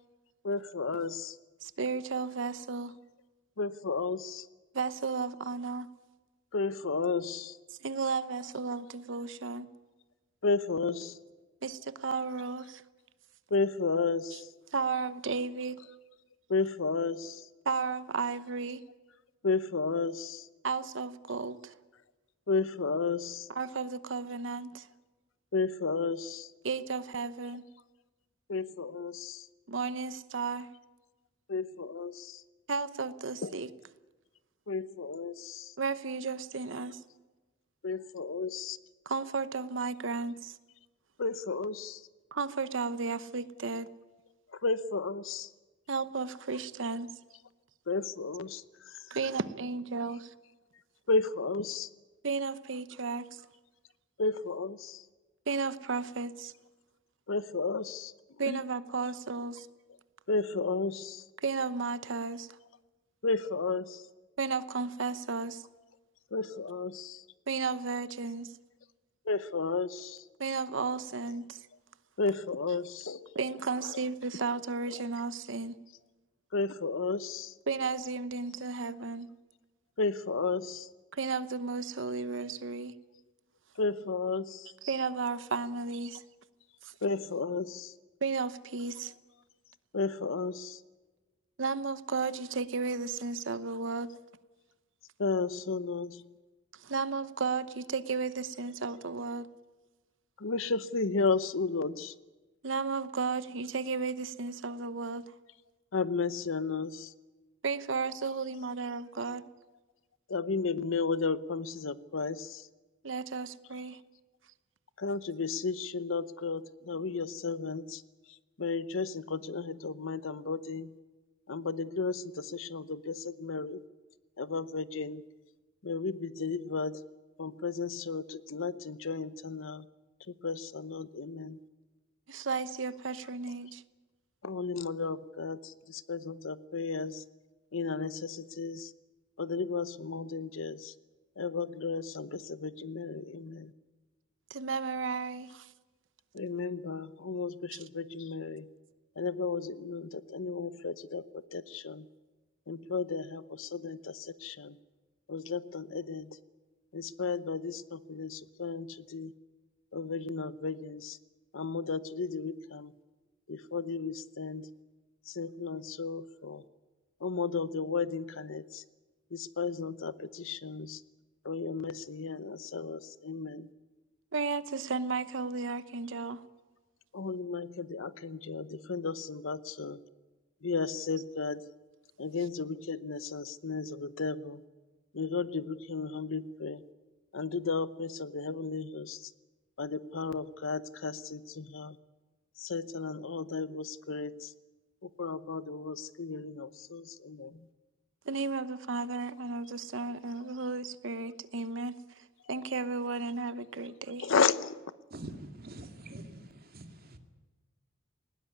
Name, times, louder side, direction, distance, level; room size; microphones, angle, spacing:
voice 1, 0.4-1.4 3.6-4.5 6.5-7.6 10.4-11.2 13.5-14.5 16.5-17.5 19.4-20.5 22.5-23.5 25.5-26.5 28.5-29.5 31.5-32.4 33.4-33.6 34.7-35.7 37.8-38.8 41.2-42.0 44.5-45.5 47.9-49.1 51.1-51.9 54.2-55.0 57.3-58.6 60.3-61.2 63.2-64.0 66.3-67.2 69.2-70.2 72.2-73.3 73.9-74.0 74.9-75.0 76.5-77.5 80.0-80.9 83.8-84.7 87.0-87.9 89.9-90.8 95.2-96.3 100.4-102.1 105.9-107.1 110.3-112.7 115.0-118.0 118.6-120.9 121.5-123.8 124.4-125.3 125.8-127.0 127.4-129.9 130.4-131.6 134.4-137.2 137.7-138.9 139.4-140.9 141.4-143.7 146.3-148.7 149.2-152.1 152.7-154.8 155.3-156.4 156.9-159.3 159.9-161.2 161.5-162.9 163.5-164.7 165.3-166.6 167.2-168.8 169.3-171.0 171.4-173.7 177.1-180.0 180.6-181.7 182.2-184.6 185.1-186.8 187.3-189.3 189.8-192.0 192.6-194.5 195.0-197.7 204.2-204.7, left 4 dB, 75° left, 0.8 m, -33 dB
voice 2, 1.6-2.9 4.7-5.9 7.8-9.7 11.6-12.8 14.7-15.8 17.6-18.8 20.6-21.7 23.6-24.9 26.6-27.6 29.7-30.7 32.7-33.7 35.8-37.0 39.1-40.6 42.3-43.9 45.9-47.1 49.1-50.3 52.2-53.4 55.5-56.5 58.4-59.7 61.4-62.6 64.4-65.6 67.5-68.5 70.4-71.7 73.3-75.8 77.7-79.3 81.1-82.9 84.8-86.2 86.8-86.9 88.2-89.1 91.6-94.1 96.7-99.5 102.6-105.3 107.6-109.5 113.0-114.0 132.3-133.8 144.5-145.7 174.3-176.4 198.2-204.3, right 4 dB, 65° right, 0.9 m, -34 dB
voice 3, 205.1-207.2, right 1 dB, 50° right, 2.2 m, -45 dB
19.5 x 16.5 x 9.7 m
head